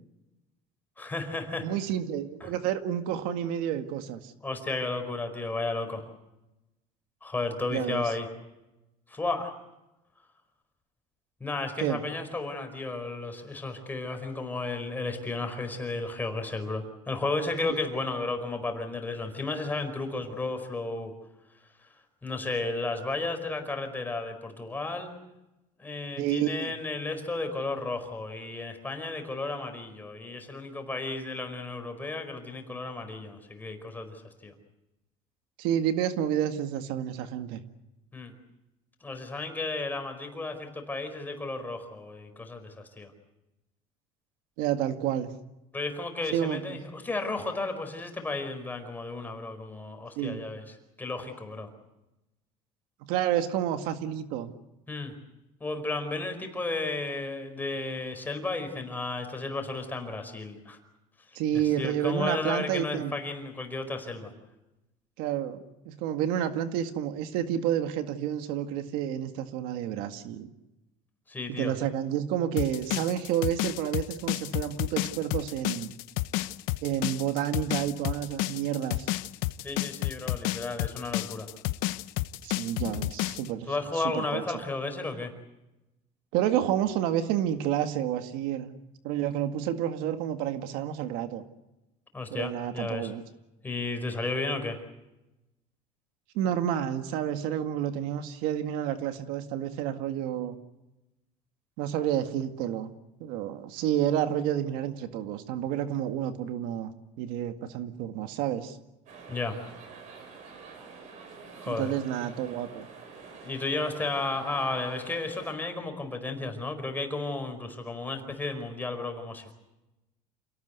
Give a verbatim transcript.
Muy simple, tengo que hacer un cojón y medio de cosas. Hostia, qué locura, tío, vaya loco. Joder, todo Ya viciado ves. ahí. ¡Fua! Nah, es que esa ¿Qué? peña está buena, tío. Los, esos que hacen como el, el espionaje ese del GeoGuessr, bro. El juego ese creo que es bueno, bro, como para aprender de eso. Encima se saben trucos, bro, flow. No sé, las vallas de la carretera de Portugal eh, tienen Sí, el esto de color rojo y en España de color amarillo. Y es el único país de la Unión Europea que lo tiene de color amarillo. Así que hay cosas de esas, tío. sí, típicas movidas esas saben esa gente. Mm. O se saben que la matrícula de cierto país es de color rojo y cosas de esas, tío. Ya, tal cual. Pero es como que Sí, se bueno, mete y dice, hostia, es rojo, tal, pues es este país, en plan, como de una, bro, como, hostia, ya sí. ves. Qué lógico, bro. Claro, es como facilito. Mm. O en plan, ven el tipo de, de selva y dicen, ah, esta selva solo está en Brasil. Es Sí, decir, rollo, ven ¿cómo vas una a saber planta que y no es dicen, fucking cualquier otra selva? claro, es como ven una planta y es como, este tipo de vegetación solo crece en esta zona de Brasil. Sí, Y te tío. la sacan. Y es como que saben GeoGuessr, pero a veces como si fueran puto expertos en, en botánica y todas las mierdas. Sí, sí, sí, bro, literal, es una locura. Sí, ya, es súper, ¿Tú has jugado súper alguna vez al tocho. GeoGuessr o qué? Creo que jugamos una vez en mi clase o así, pero yo que lo puse el profesor como para que pasáramos el rato. Pero Hostia, nada, ya tampoco ves. mucho. ¿Y te salió bien o qué? Normal, ¿sabes? Era como que lo teníamos así adivinado en la clase, entonces tal vez era rollo, no sabría decírtelo, pero sí, era rollo adivinar entre todos. Tampoco era como uno por uno ir pasando turnos, ¿sabes? Ya, joder. Entonces nada, todo guapo. Y tú llegaste a... Ah, vale, es que eso también hay como competencias, ¿no? Creo que hay como incluso como una especie de mundial, bro, como si...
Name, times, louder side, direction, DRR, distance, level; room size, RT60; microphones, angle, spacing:
voice 1, 1.0-1.7 2.4-2.5 4.4-6.0 7.2-8.3 9.1-9.5 11.4-21.1 22.2-25.1 25.8-34.5 38.1-38.3 39.0-43.1 45.7-50.6 51.0-51.7 54.9-55.1 55.6-60.8 61.8-64.3 71.3-71.8 79.6-81.5 83.7-85.3 92.1-93.1 93.6-94.8 109.3-109.6 111.6-111.9 113.4-119.5, left 3 dB, 10° left, 6 dB, 4.9 m, -33 dB
voice 2, 1.6-4.3 7.7-8.1 11.8-12.0 17.7-17.8 26.2-26.7 35.6-37.6 44.6-45.3 46.3-46.8 50.2-50.4 53.0-54.5 61.4-63.1 65.2-70.5 71.5-75.9 76.8-79.1 82.4-84.4 86.3-88.7 89.0-91.4 92.3-93.2 96.4-100.6 101.8-102.9 103.2-106.9 107.2-108.8 111.7-112.9, right 10 dB, 85° right, 8 dB, 1.9 m, -30 dB
sound 1, 72.6-83.5, left 18 dB, 80° left, 0.9 m, -30 dB
sound 2, 109.1-115.6, right 5 dB, 55° right, 6.9 m, -47 dB
28.0 x 18.0 x 8.2 m, 0.97 s
cardioid pair, 140°, 14 cm